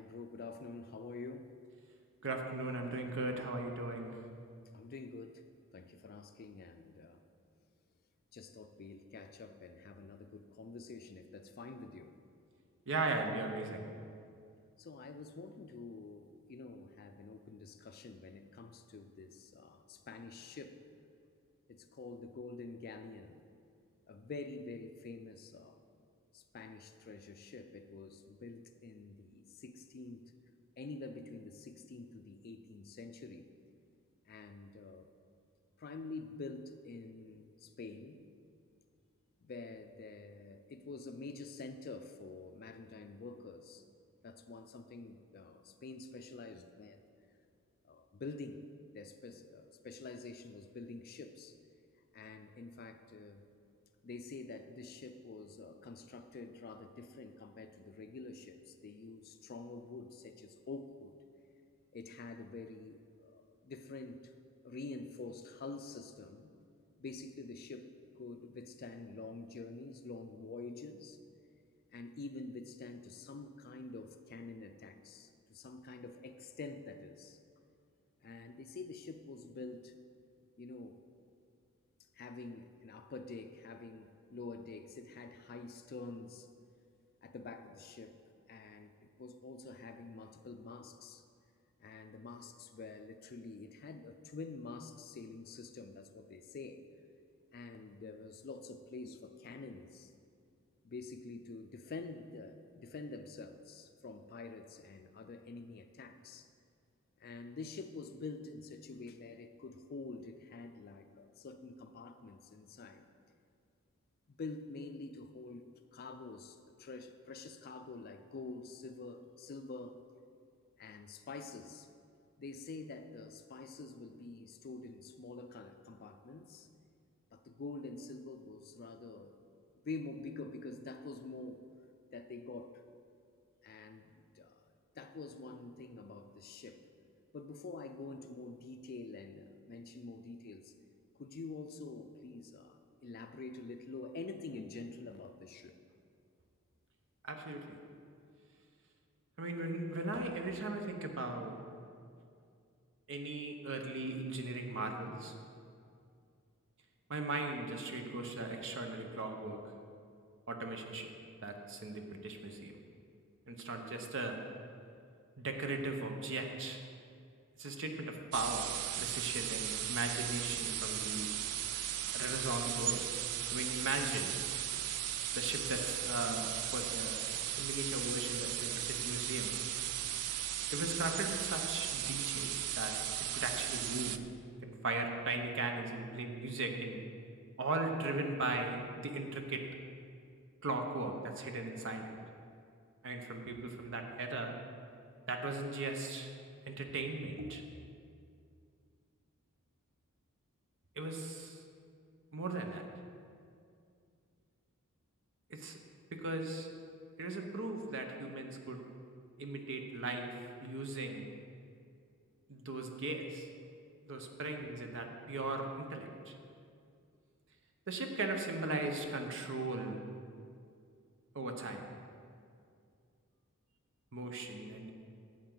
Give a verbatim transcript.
Good afternoon. How are you? Good afternoon. I'm doing good. How are you doing? I'm doing good. Thank you for asking. And uh, just thought we'll catch up and have another good conversation if that's fine with you. Yeah, yeah, it'll be amazing. So I was wanting to, you know, have an open discussion when it comes to this uh, Spanish ship. It's called the Golden Galleon, a very, very famous uh, Spanish treasure ship. It was built in the sixteenth, anywhere between the sixteenth to the eighteenth century, and uh, primarily built in Spain, where there, it was a major center for maritime workers. That's one something uh, Spain specialized with. Uh, building, their spe- uh, specialization was building ships. And in fact, uh, they say that this ship was uh, constructed rather different compared to the regular ships. They used stronger wood, such as oak wood. It had a very uh, different reinforced hull system. Basically, the ship could withstand long journeys, long voyages, and even withstand to some kind of cannon attacks, to some kind of extent, that is. And they say the ship was built, you know, having an upper deck, having lower decks. It had high sterns at the back of the ship, and it was also having multiple masts. And the masts were literally, it had a twin mast sailing system, that's what they say. And there was lots of place for cannons, basically to defend uh, defend themselves from pirates and other enemy attacks. And this ship was built in such a way that it could hold, it had like uh, certain compartments inside, built mainly to hold cargoes, treasure, precious cargo like gold, silver, silver, and spices. They say that the spices will be stored in smaller co- compartments, but the gold and silver was rather way more bigger, because that was more that they got. And uh, that was one thing about the ship. But before I go into more detail and uh, mention more details, could you also please uh, elaborate a little, or anything in general about the ship? Absolutely. I mean, when, when I, every time I think about any early engineering marvels, my mind just straight goes to that extraordinary clockwork automation ship that's in the British Museum. And it's not just a decorative object, it's a statement of power, precision, and imagination from the Renaissance world. I mean, imagine the ship that's uh, was a miniature version that's in the British Museum. It was crafted with such detail that it could actually move. It could fire tiny cannons and play music, and all driven by the intricate clockwork that's hidden inside it. And from people from that era, that wasn't just entertainment, it was more than that. It's because it was a proof that humans could imitate life using those gears, those springs, and that pure intellect. The ship kind of symbolized control over time, motion, and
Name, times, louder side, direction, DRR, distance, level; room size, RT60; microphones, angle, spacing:
voice 1, 0.0-1.5 4.7-5.4 5.7-7.2 8.3-12.1 14.8-20.8 21.7-23.4 24.1-25.8 26.3-30.3 30.8-33.5 34.3-35.1 35.8-38.2 39.4-43.8 44.2-47.0 47.8-48.6 48.9-51.5 52.1-53.4 54.0-61.2 61.9-64.3 64.6-66.5 67.0-71.2 71.9-77.4 78.2-79.9 80.6-81.0 82.1-86.5 87.2-88.1 88.5-91.2 91.8-96.8 97.5-100.1 100.8-106.5 107.2-113.1 114.3-115.6 115.9-120.0 120.8-121.9 122.4-126.7 127.3-129.3 129.8-131.6 132.1-132.8 133.6-134.6 135.0-136.9 137.3-140.7 141.2-145.8, left 3 dB, 45° left, 8 dB, 0.4 m, -48 dB
voice 2, 2.2-4.2 12.9-13.9 147.2-147.8 149.4-151.6 153.1-155.3 157.1-159.6 160.5-161.1 161.4-162.7 163.5-164.4 165.4-166.8 167.6-171.3 172.1-173.0 173.5-174.4 175.3-177.2 177.6-179.5 180.7-182.9 183.3-184.2 184.6-187.0 187.6-189.6 190.6-192.1 193.0-194.6 195.3-196.3 196.7-197.6 201.0-201.6 202.3-202.9 205.5-205.8 206.1-206.7 207.2-208.8 209.4-211.3 212.5-213.5 214.0-216.4 217.9-220.0 221.3-221.9 224.1-224.9, right 2 dB, 60° right, 4 dB, 0.9 m, -38 dB
sound 1, 168.3-184.2, right 11 dB, 85° right, 0.4 m, -37 dB
11.5 x 7.7 x 3.9 m, 2.3 s
head